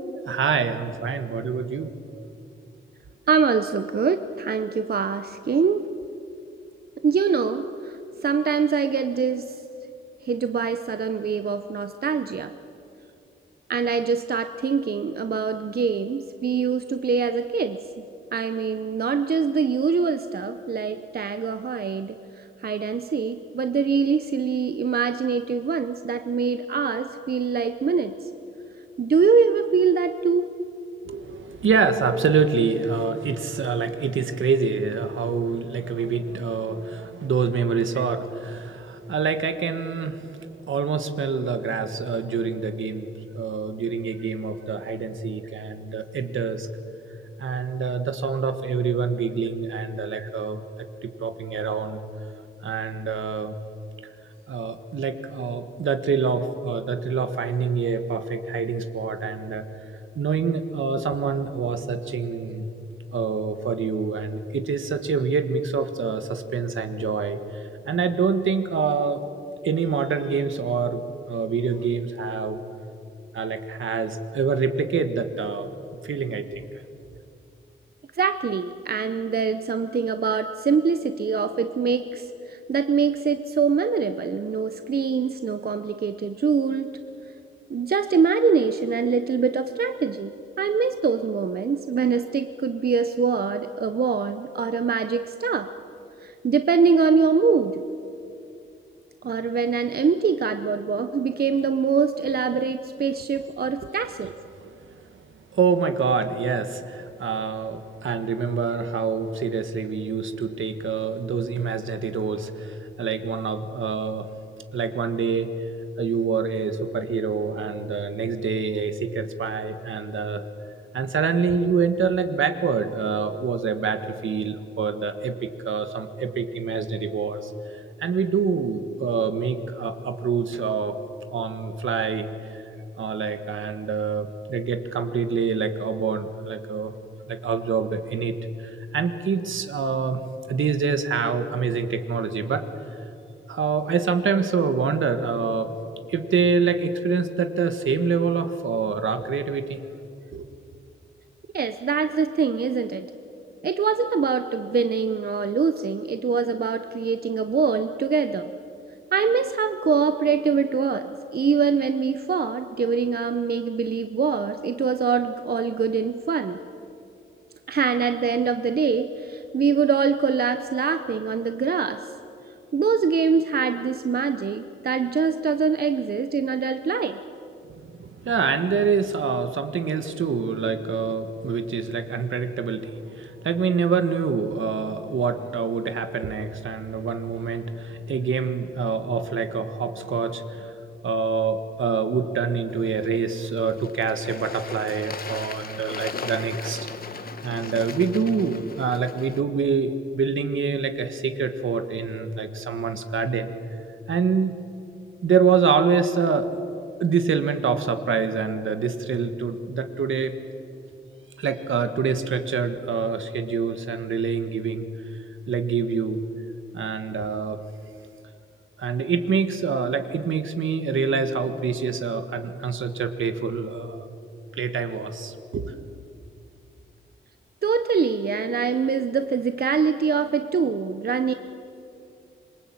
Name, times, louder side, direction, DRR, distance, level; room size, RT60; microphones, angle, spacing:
voice 1, 0.2-2.3 31.0-46.7 47.4-50.6 51.0-52.0 52.6-53.6 54.5-59.6 60.1-62.6 63.1-69.2 69.6-72.6 73.3-75.7 76.0-76.6 104.6-104.7 105.5-114.3 114.7-115.5 116.0-120.4 120.9-127.5 128.0-131.0 131.3-132.3 132.5-132.6 133.0-136.9 137.3-140.2 140.5-142.6 143.5-145.7 146.1-149.8 150.3-150.5 178.0-190.7 191.0-196.9 197.4-203.5 204.1-204.5 205.2-206.5 207.0-210.3 211.4-214.9 215.5-216.2 216.7-217.6 218.8-224.1 224.5-225.8, right 5 dB, 80° right, 9 dB, 1.7 m, -26 dB
voice 2, 3.3-5.9 7.0-7.7 8.2-9.5 10.3-12.5 13.7-17.8 18.3-22.1 22.6-28.1 29.0-30.5 38.0-38.2 50.1-50.3 78.2-86.9 87.7-95.7 96.2-97.8 99.2-104.3 151.5-153.1 153.6-158.5 159.1-166.6 167.7-172.0 172.7-177.2 227.6-231.3, right 6 dB, 50° right, 9 dB, 0.9 m, -23 dB
Bird / Water, 192.7-199.4, left 5 dB, 50° left, 1.3 m, -37 dB
26.5 x 22.5 x 8.7 m, 2.6 s
wide cardioid pair, 105°, 20 cm